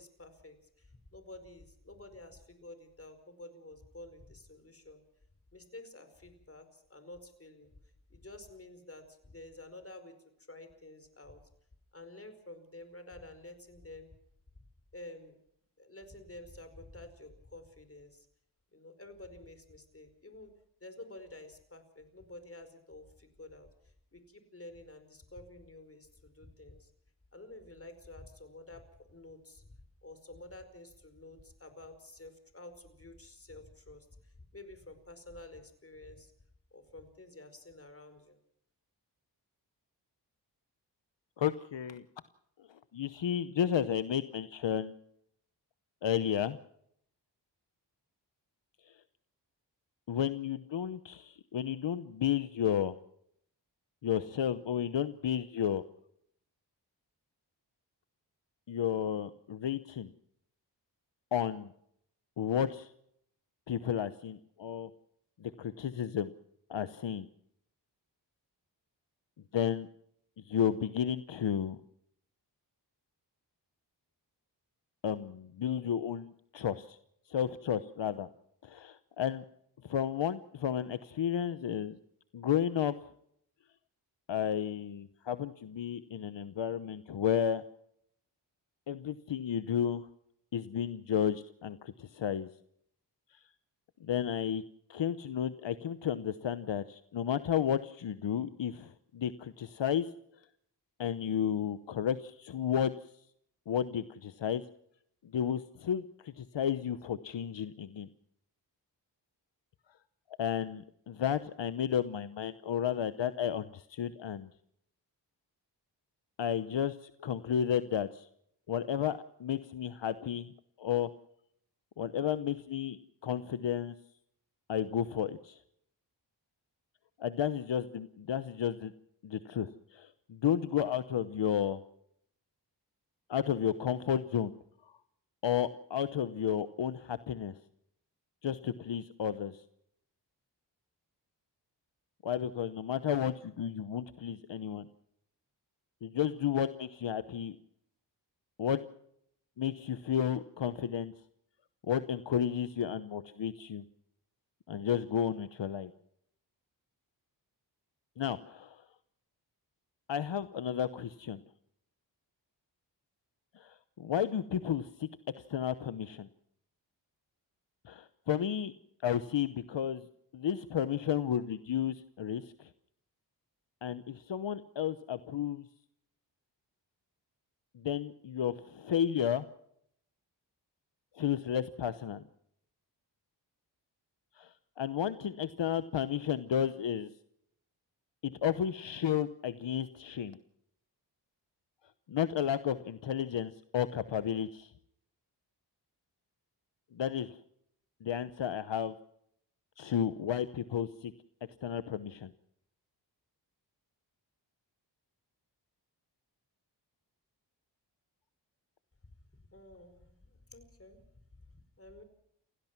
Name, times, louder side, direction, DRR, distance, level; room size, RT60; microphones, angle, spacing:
voice 1, 0.0-5.0 5.5-7.7 8.1-10.1 10.5-11.4 11.9-14.1 14.9-15.4 15.8-18.3 18.7-20.5 20.8-26.9 27.3-28.8 29.1-29.7 30.0-36.3 36.7-38.4 209.5-211.0 211.3-212.0, left 2 dB, 30° left, 9 dB, 4.9 m, -50 dB
voice 2, 41.4-42.0 42.9-44.9 46.0-46.6 50.1-53.0 54.0-55.8 58.7-60.1 61.3-61.7 62.4-62.9 63.7-64.9 65.4-66.3 66.7-67.3 69.5-69.9 70.5-71.8 75.0-77.0 77.3-78.3 78.6-79.4 79.8-82.0 82.3-82.9 84.3-87.6 88.9-90.1 90.5-92.5 94.0-94.6 94.9-100.1 101.0-102.9 103.7-104.6 105.3-108.1 110.4-114.5 116.4-118.3 118.7-120.5 120.8-121.1 122.0-123.9 124.7-125.6 127.2-128.9 129.2-131.8 133.3-134.5 135.4-137.6 138.4-139.5 142.2-144.9 146.0-147.6 148.6-148.8 149.6-151.1 151.9-153.8 154.7-155.9 158.2-158.8 160.1-161.4 163.6-165.1 165.5-166.3 167.8-168.7 169.0-170.0 170.3-172.7 173.8-175.6 177.7-179.4 181.1-182.2 184.4-187.1 188.2-190.4 192.1-194.7 196.9-197.4 198.0-198.9 199.8-201.1 201.6-202.3, left 9 dB, 80° left, 13 dB, 1.0 m, -32 dB
29.0 x 16.5 x 5.9 m, 0.71 s
cardioid pair, 65°, 43 cm